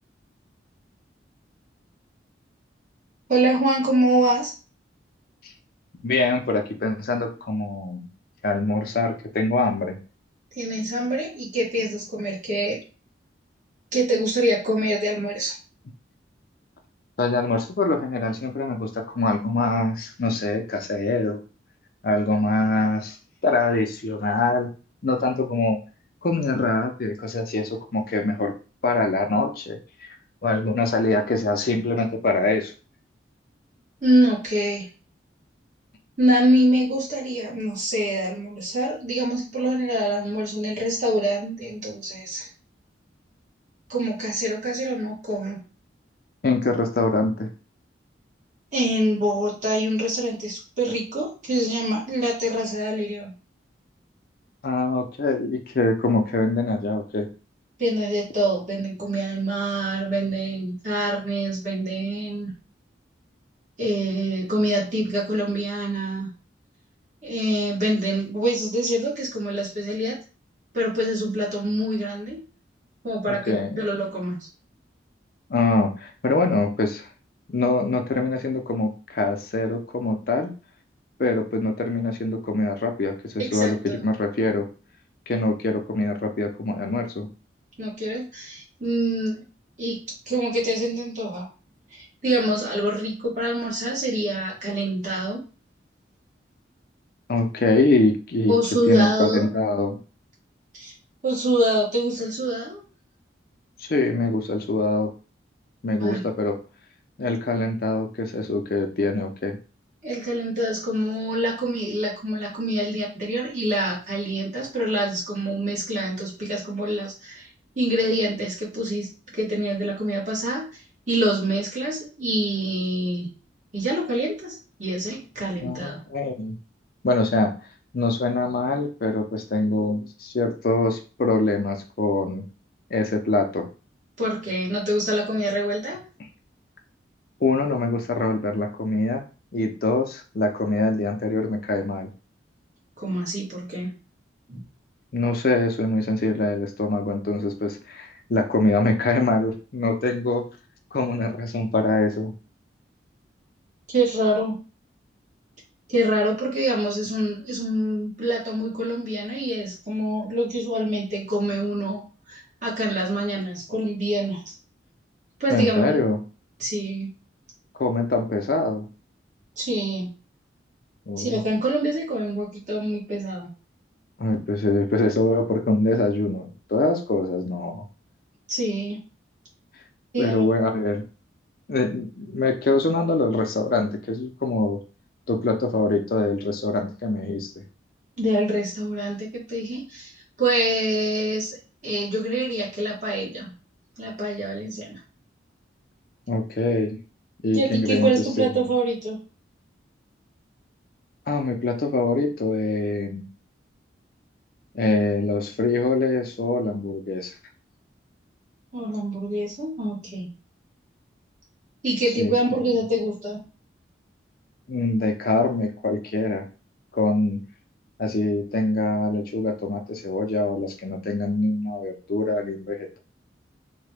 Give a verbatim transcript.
Hola Juan, ¿cómo vas? Bien, por aquí pensando como que almorzar, que tengo hambre. ¿Tienes hambre? ¿Y qué piensas comer? ¿Qué, qué te gustaría comer de almuerzo? Pues de almuerzo por lo general siempre me gusta como algo más, no sé, casero, algo más tradicional, no tanto como comida rápida y cosas así, eso como que mejor para la noche o alguna salida que sea simplemente para eso. Mm, ok. A mí me gustaría, no sé, de almorzar. Digamos que por lo general almuerzo en el restaurante, entonces, como casero, casero no como. ¿En qué restaurante? En Bogotá hay un restaurante súper rico que se llama La Terraza de León. Ah, ok, y que como que venden allá, ok. Venden de todo, venden comida del mar, venden carnes, venden eh, comida típica colombiana. Eh, venden huesos de cerdo, que es como la especialidad, pero pues es un plato muy grande, como para Ok. que te lo, lo comas. Ah, pero bueno, pues no, no termina siendo como casero como tal, pero pues no termina siendo comida rápida, que es eso a lo que yo Exacto, me refiero, que no quiero comida rápida como de almuerzo. ¿no quieres? Mm, y como que te hacen te antoja. Digamos, algo rico para almorzar sería calentado Ok, ¿y, o y qué tienes sudado. calentado? ¿O sudado? ¿Te gusta el sudado? Sí, me gusta el sudado, me Vale. gusta, pero el calentado, ¿qué es eso que tiene o qué? El calentado es como la comida, la, como la comida del día anterior y la calientas, pero la haces como mezclada, entonces picas como los ingredientes que pusiste, que tenías de la comida pasada y los mezclas y, y ya lo calientas y es el calentado. Ah, bueno, o sea, no suena mal, pero pues tengo ciertos problemas con ese plato. ¿Por qué no te gusta la comida revuelta? Uno, no me gusta revolver la comida. Y dos, la comida del día anterior me cae mal. ¿Cómo así? ¿Por qué? No sé, soy muy sensible del estómago, entonces pues la comida me cae mal. No tengo como una razón para eso. Qué raro. Qué raro porque, digamos, es un, es un plato muy colombiano y es como lo que usualmente come uno acá en las mañanas colombianas. Pues ¿En digamos, serio? sí, ¿Come tan pesado? sí, sí, acá Uy, en Colombia se come un poquito muy pesado. ay, pues, eh, pues eso veo porque un desayuno. Todas las cosas, no. Sí, Pero digamos, bueno, a ver. eh, me quedo sonando lo del restaurante, que es como tu plato favorito del restaurante que me dijiste. del restaurante que te dije, pues eh, yo creería que la paella, la paella valenciana. Ok. ¿Y ¿Y a qué ti qué, cuál es tu ingredientes plato tiene? favorito? Ah, mi plato favorito, eh, eh, los frijoles o la hamburguesa. ¿O la hamburguesa? Ok. ¿Y qué tipo Sí, de sí. hamburguesa te gusta? Mm, De carne, cualquiera. Con, así tenga lechuga, tomate, cebolla o las que no tengan ni una verdura, ni un vegetal.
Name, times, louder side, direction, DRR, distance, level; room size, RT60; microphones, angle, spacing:
voice 1, 3.3-4.5 10.5-12.8 13.9-15.6 34.0-34.9 36.2-42.5 43.9-45.6 48.7-53.3 57.8-62.5 63.8-66.3 67.2-70.2 70.7-72.4 73.0-74.5 83.4-84.0 87.8-89.4 89.8-90.0 90.3-91.5 91.9-95.4 98.5-99.5 100.7-100.9 101.2-102.8 106.0-106.2 110.0-117.5 117.8-123.3 123.7-126.0 134.2-136.0 143.0-143.9 144.5-144.6 153.9-154.6 155.9-162.0 162.3-164.5 165.4-166.0 166.6-167.1 169.6-170.1 171.2-173.5 178.5-179.0 180.1-180.4 188.2-190.1 190.4-193.5 194.0-195.0 197.5-199.2 208.7-210.3 211.8-213.4, right 1 dB, 40° right, -4 dB, 1.3 m, -25 dB
voice 2, 6.0-8.1 8.4-10.0 17.2-21.4 22.0-23.2 23.4-24.7 25.0-25.8 26.2-28.5 28.8-29.8 30.4-32.7 46.4-47.5 54.6-57.3 73.5-73.7 75.5-77.1 77.5-80.5 81.2-84.7 85.3-87.3 97.3-98.5 98.9-100.0 103.8-105.1 105.8-106.5 107.2-109.6 125.6-126.6 127.0-127.5 127.9-132.5 132.9-133.7 137.4-139.2 139.5-142.1 145.1-150.4 150.9-152.3 165.5-166.2 167.8-168.9 171.1-171.4 174.2-177.9 180.2-181.0 181.7-184.8 185.3-187.6 196.3-197.0 197.4-198.1 198.4-198.6 201.3-203.3 204.7-207.3 212.0-212.3 212.6-212.7 214.7-216.5 216.9-217.4 218.0-223.0, left 2 dB, 50° left, 4 dB, 0.5 m, -24 dB
3.6 x 2.2 x 3.3 m, 0.34 s
head